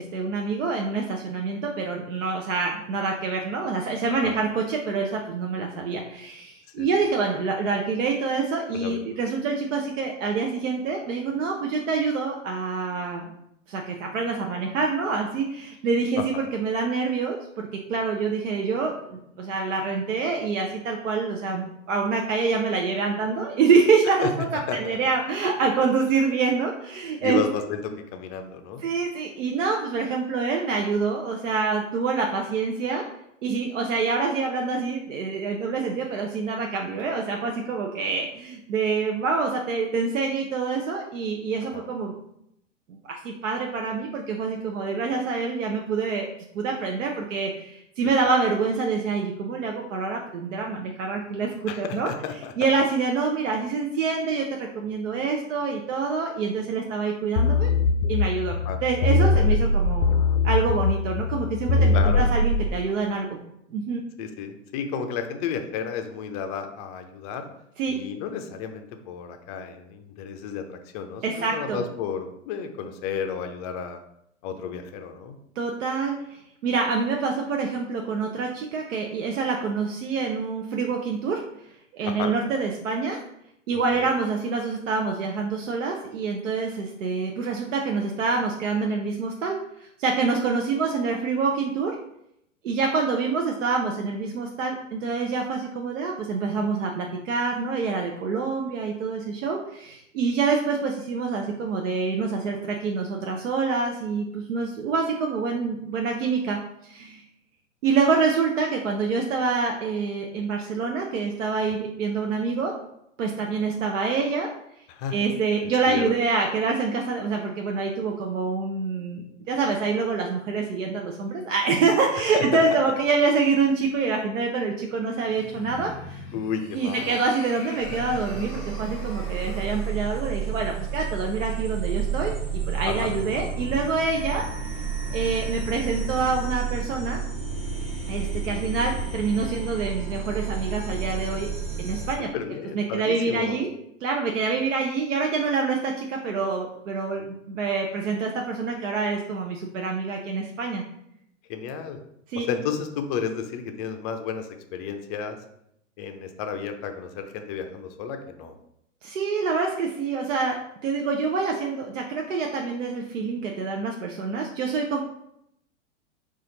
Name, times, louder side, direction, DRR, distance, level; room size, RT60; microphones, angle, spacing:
voice 1, 0.0-13.2 13.7-24.5 24.7-27.4 28.8-33.0 33.4-42.1 43.1-46.3 46.5-52.1 52.6-57.7 58.1-60.1 60.4-63.4 63.7-64.0 67.8-67.9 71.2-71.8 75.6-81.4 81.9-83.2 83.7-92.0 92.6-107.2 107.8-112.7 113.2-114.5 115.1-126.2 126.7-132.3 132.7-134.4 135.1-137.2 138.1-141.5 141.8-142.3 142.7-143.7 144.0-150.8 152.3-152.5 159.0-160.6 160.8-165.0, right 4 dB, 70° right, 1 dB, 0.7 m, -26 dB
voice 2, 8.7-9.0 16.2-16.3 24.2-24.3 24.7-25.0 27.2-28.8 41.7-41.8 48.0-48.1 51.7-52.5 58.6-58.8 59.5-59.6 61.9-62.2 64.2-67.5 67.9-74.0 74.4-75.4 82.1-82.3 83.7-84.1 114.9-115.2 115.6-116.2 122.3-122.8 126.3-127.3 132.9-133.2 142.2-143.6 151.5-152.0 152.4-155.4 156.0-158.6, left 7 dB, 30° left, 7 dB, 0.5 m, -32 dB
sound 1, 57.4-62.7, left 3 dB, 90° left, 0.6 m, -21 dB
sound 2, 125.2-130.0, left 2 dB, 10° left, 0.9 m, -40 dB
sound 3, 127.8-142.2, right 6 dB, 15° right, 1.0 m, -31 dB
4.2 x 2.5 x 3.8 m, 0.77 s
hypercardioid pair, 115°, 39 cm